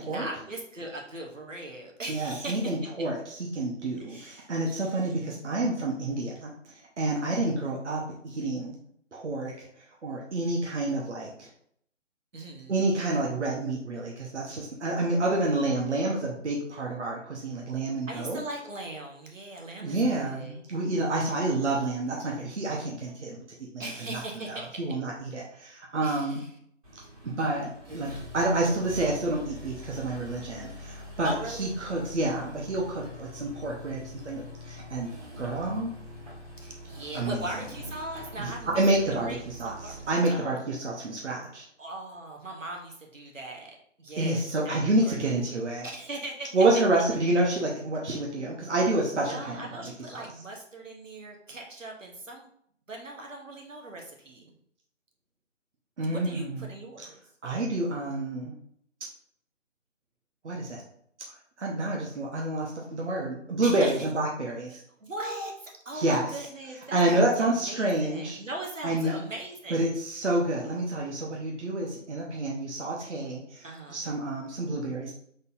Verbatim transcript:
Nah, pork. it's good. A good rib. Yes, anything pork he can do. And it's so funny because I'm from India and I didn't grow up eating pork or any kind of like Mhm. any kind of like red meat really, because that's just I, I mean other than lamb. Lamb is a big part of our cuisine, like lamb and I used to goat. like lamb. Yeah, lamb is Yeah. good. We eat I so I love lamb. That's my favorite. He I can't get him to eat lamb for nothing though. He will not eat it. Um But, like, I I still to say I still don't eat beef because of my religion, Oh, but he really? cooks yeah, but he'll cook, like, some pork ribs and thing and girl, Yeah, with barbecue amazing. sauce? Now Y I've I never make the really barbecue put sauce. barbecue I make the sauce. barbecue sauce from scratch. Oh, my mom used to do that. It is Yes, so that uh, you is need to get into it. What was her great. recipe? Do you know she like, what she would do? Because I do a special No, kind I of know she barbecue put, like, sauce. mustard in there, ketchup, and some but no, I don't really know the recipe. What do you put Mm. in yours? I do, um what is it? Uh, now I just lo I lost the the word. Blueberries and blackberries. What? Oh my Yes. goodness, that And I know sounds that sounds amazing. strange. No, it I sounds kn but amazing. it's so good. Let me tell you, so what you do is in a pan, you saute Uh-huh. some, um, some blueberries.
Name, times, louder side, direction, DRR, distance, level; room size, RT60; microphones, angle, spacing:
voice 1, 0.0-2.7 4.1-5.4 12.3-12.7 18.1-20.6 23.8-24.7 26.0-26.5 31.2-31.8 36.6-39.9 40.3-40.5 41.8-44.8 45.1-45.2 45.8-46.5 48.6-48.7 49.1-52.4 52.9-54.5 56.1-57.2 63.6-64.1 64.7-69.9 73.6-74.0, right 2 dB, 85° right, 0 dB, 1.2 m, -40 dB
voice 2, 2.1-6.5 7.0-8.8 9.1-9.7 10.0-11.5 12.7-18.4 19.8-26.4 27.2-35.1 35.4-35.9 37.1-37.5 38.4-41.6 44.2-45.9 46.5-49.9 56.0-56.6 57.4-58.5 60.4-60.8 61.6-64.8 65.9-66.3 66.9-68.4 68.8-69.2 69.7-75.1, right 2 dB, 65° right, -2 dB, 1.0 m, -28 dB
Accelerating revving vroom, 26.8-40.1, left 1 dB, 30° right, 1.4 m, -44 dB
3.9 x 3.9 x 2.7 m, 0.67 s
figure-of-eight pair, 150°, 37 cm